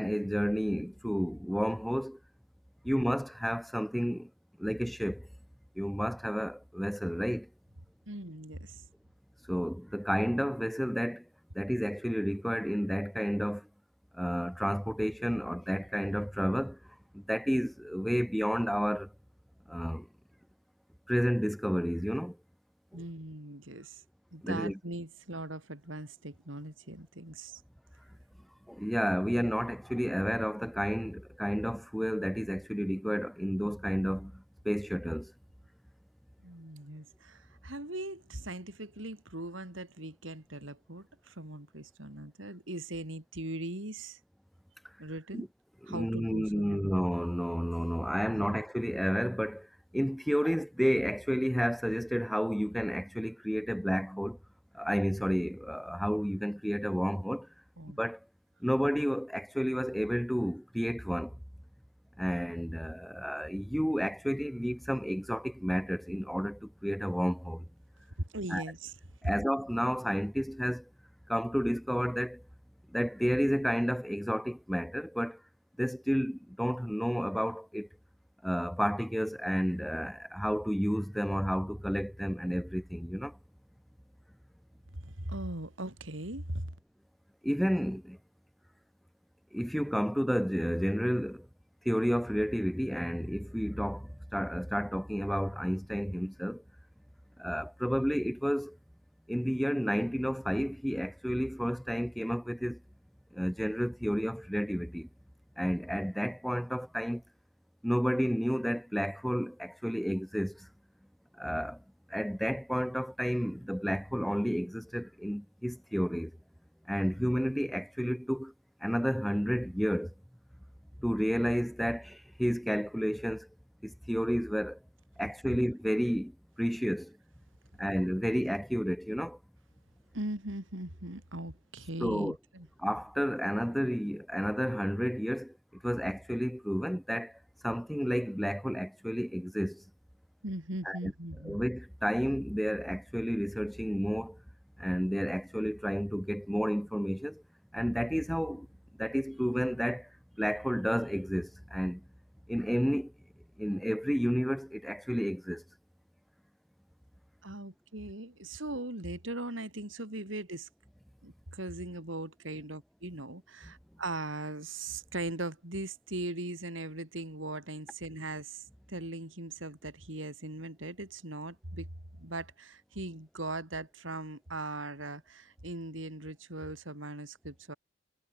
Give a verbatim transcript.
A journey through wormholes, you must have something like a ship. You must have a vessel, right? Mm, yes. So the kind of vessel that that is actually required in that kind of uh, transportation or that kind of travel, that is way beyond our um, present discoveries. You know, Mm, yes. that That is needs a lot of advanced technology and things. yeah. We are not actually aware of the kind kind of fuel that is actually required in those kind of space shuttles. Mm, yes. Have we scientifically proven that we can teleport from one place to another? Is there any theories written how to do so? Mm, no, no, no, no. I am not actually aware, but in theories, they actually have suggested how you can actually create a black hole. I mean, sorry, uh, how you can create a wormhole, Oh. but nobody wa- actually was able to create one. And uh, you actually need some exotic matters in order to create a wormhole. Yes. As of now, scientists has come to discover that that there is a kind of exotic matter, but they still don't know about it uh, particles and uh, how to use them or how to collect them and everything. You know, Oh, okay. even if you come to the ge- general theory of relativity, and if we talk start uh, start talking about Einstein himself, uh, probably it was in the year nineteen oh five he actually first time came up with his uh, general theory of relativity, and at that point of time nobody knew that black hole actually exists. uh, at that point of time the black hole only existed in his theories, and humanity actually took another one hundred years to realize that his calculations, his theories were actually very precious and very accurate, you know. Mm-hmm. Okay. So after another ye- another hundred years, it was actually proven that something like black hole actually exists. And Mm-hmm. with time, they are actually researching more, and they are actually trying to get more information. And that is how that is proven that black hole does exist. And in any in every universe, it actually exists. Okay. So later on, I think so. We were discussing about kind of, you know, as kind of these theories and everything what Einstein has telling himself that he has invented. It's not big, but he got that from our uh, Indian rituals or manuscripts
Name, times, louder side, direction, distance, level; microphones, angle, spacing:
voice 1, 0.0-2.2 2.8-4.3 4.6-5.3 5.8-7.5 9.5-11.3 11.5-13.7 14.1-16.8 17.1-19.1 19.7-20.1 21.1-22.4 24.4-24.8 28.7-35.3 45.3-45.5 45.9-49.7 49.9-54.4 54.7-57.5 58.0-58.2 58.6-61.4 62.2-67.7 68.5-68.6 69.2-70.9 71.3-72.4 72.9-75.4 75.8-77.9 78.4-83.4 87.4-88.2 89.5-91.5 91.9-96.6 97.4-98.8 99.3-102.8 103.3-105.1 105.6-107.2 107.8-110.7 111.4-111.8 112.1-116.3 116.9-118.5 118.8-120.1 121.0-123.5 123.8-124.8 125.2-126.3 126.6-127.2 127.8-129.4 132.0-132.4 132.8-139.8 140.9-141.1 141.4-144.4 144.8-147.4 147.7-148.7 149.0-150.1 150.4-152.0 152.5-153.1 153.6-155.6, equal, ahead, 3.7 m, -31 dB
voice 2, 8.1-8.9 22.9-24.0 24.3-27.6 36.4-44.2 45.0-45.5 45.9-46.9 48.3-48.6 57.8-58.0 68.3-68.9 85.0-86.7 130.1-132.7 140.4-141.6 157.4-160.7 161.2-171.9 172.2-177.7, right 2 dB, 90° right, 5.2 m, -40 dB
head